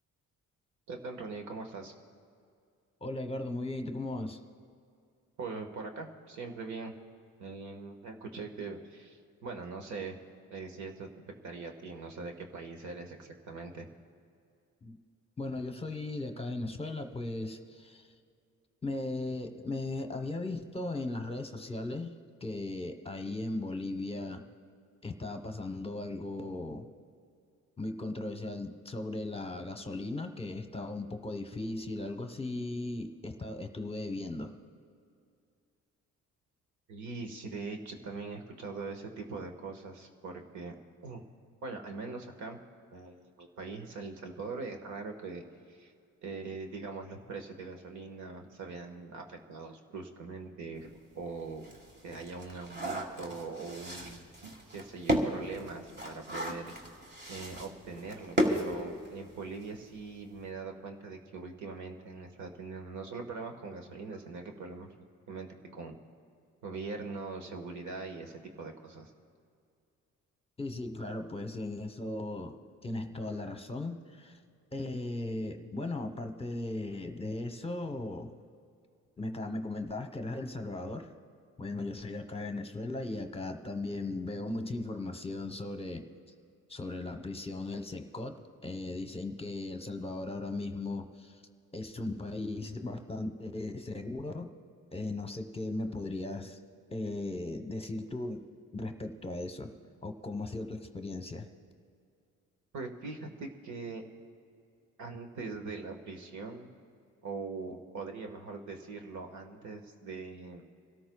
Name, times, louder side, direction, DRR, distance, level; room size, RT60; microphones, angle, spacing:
voice 1, 0.9-1.9 5.4-6.9 7.4-10.2 10.5-13.9 36.9-40.7 41.0-41.2 41.6-42.6 42.9-45.4 45.7-45.9 46.2-51.6 52.0-54.2 54.7-56.7 57.3-64.9 65.3-66.0 66.6-69.1 102.7-104.0 105.0-106.7 107.2-110.6, right 4 dB, 70° right, 4 dB, 1.5 m, -42 dB
voice 2, 3.0-4.4 14.8-14.9 15.4-18.1 18.8-22.1 22.4-24.4 25.0-26.9 27.8-34.5 70.6-72.6 72.8-74.4 74.7-78.4 79.2-81.1 81.6-86.0 86.7-88.4 88.6-91.4 91.7-94.5 94.9-96.6 96.9-98.4 98.7-99.7 100.0-101.5, left 2 dB, 20° left, 6 dB, 0.9 m, -37 dB
sound 1, 50.8-50.9 51.4-59.5 59.7-59.8 60.1-60.4, equal, 35° right, 1.8 m, -35 dB
26.5 x 13.0 x 2.3 m, 2.3 s
cardioid pair, 90°, 30 cm